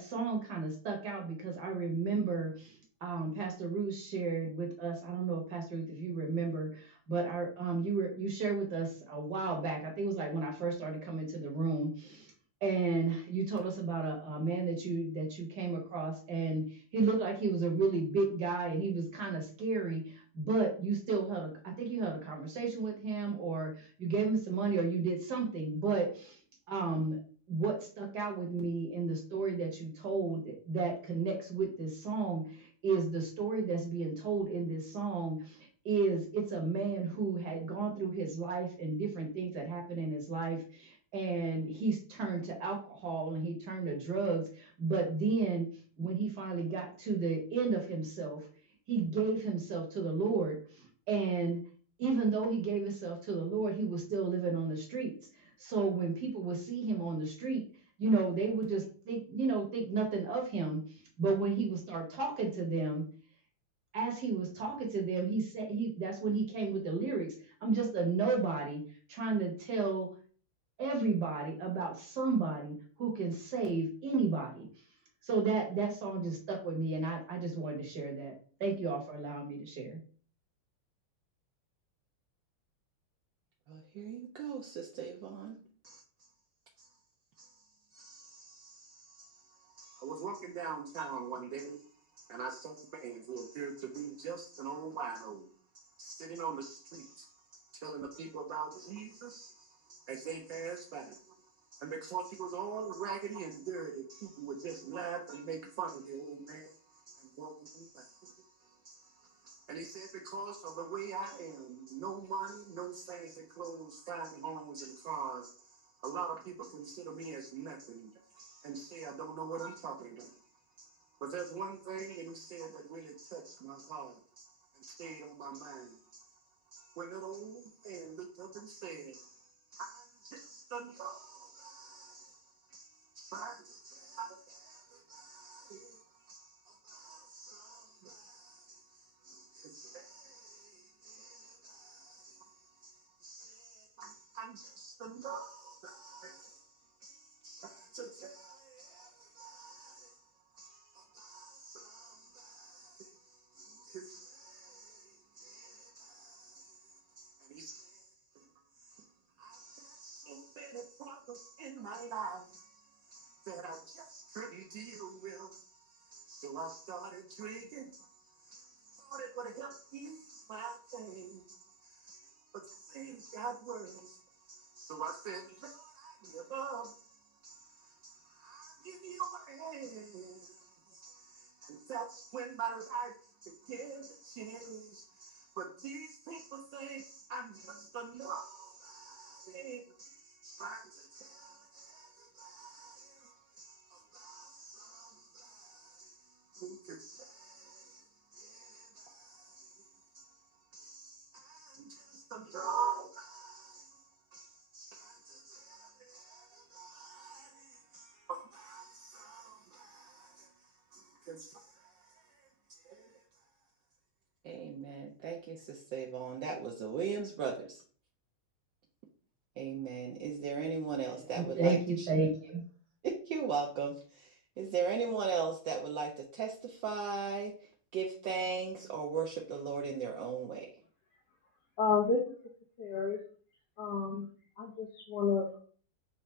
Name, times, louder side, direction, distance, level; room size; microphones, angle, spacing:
voice 1, 0.0-2.7 3.0-12.3 12.6-26.4 26.7-27.2 27.5-35.6 35.8-45.7 46.0-48.5 48.9-51.6 52.0-55.1 55.4-57.6 58.0-60.8 61.2-63.0 63.9-67.3 67.6-68.8 69.1-70.1 70.8-74.7 75.2-80.0 221.6-222.6, right 4 dB, 55° right, 1.4 m, -33 dB
voice 2, 83.7-86.0 86.8-86.9 87.4-87.6 87.9-91.8 92.2-95.5 96.0-101.4 101.7-120.4 120.8-120.9 121.2-126.3 126.7-146.7 147.0-150.2 150.5-156.9 157.2-158.1 158.3-158.5 158.8-159.1 159.4-199.8 200.1-200.4 200.7-213.2 214.4-217.8 219.6-222.1 223.0-230.8, right 6 dB, 75° right, 1.1 m, -43 dB
voice 3, 231.8-232.2 232.8-233.2 233.8-234.3 234.6-235.6, left 5 dB, 70° left, 1.1 m, -31 dB
4.4 x 2.5 x 4.1 m
omnidirectional pair, 2.4 m